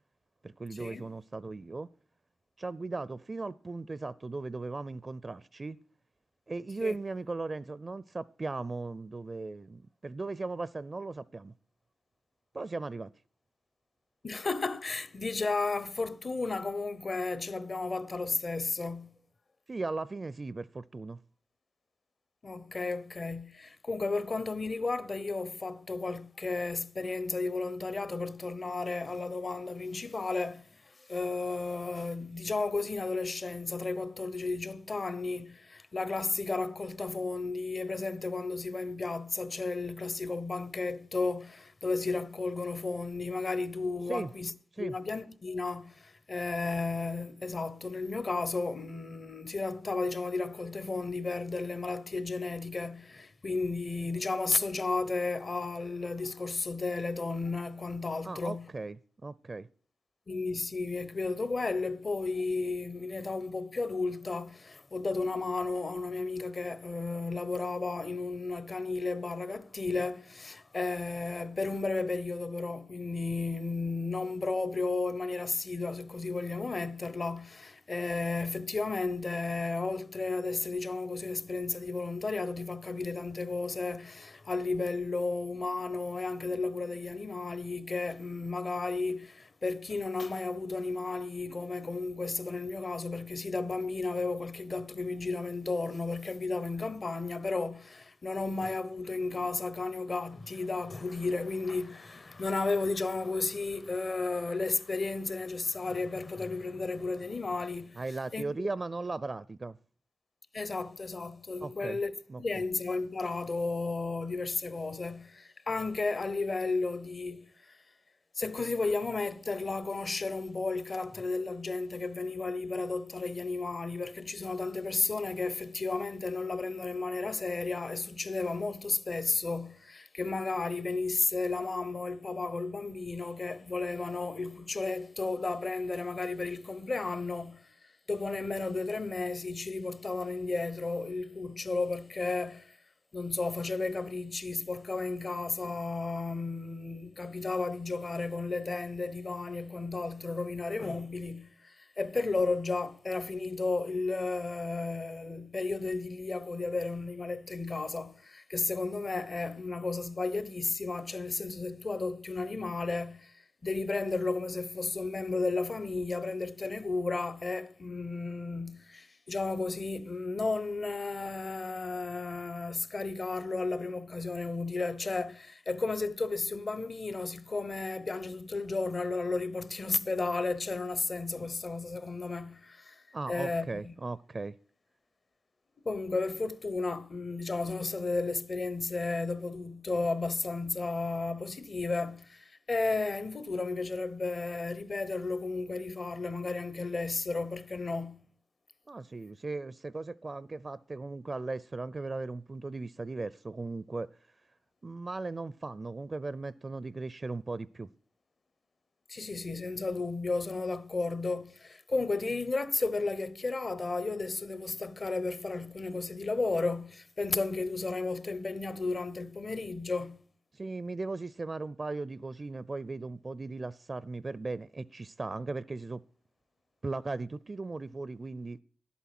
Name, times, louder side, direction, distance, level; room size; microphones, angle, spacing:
voice 1, 0.4-1.9 2.6-5.8 6.5-11.5 12.5-13.1 19.7-21.2 44.1-44.3 44.7-44.9 58.2-59.7 108.0-109.8 111.6-112.0 112.3-112.4 183.1-184.6 198.9-204.1 204.8-207.9 220.5-226.0 226.8-228.6, right 3 dB, 40° right, 0.4 m, -37 dB
voice 2, 14.2-19.1 22.4-58.7 60.3-108.0 108.3-108.5 110.5-112.1 112.4-117.8 118.4-137.7 138.1-142.8 143.1-163.3 163.6-183.9 185.8-198.2 209.1-220.2, left 3 dB, 50° left, 0.9 m, -33 dB
11.0 x 8.4 x 6.0 m
supercardioid pair, 45°, 0 cm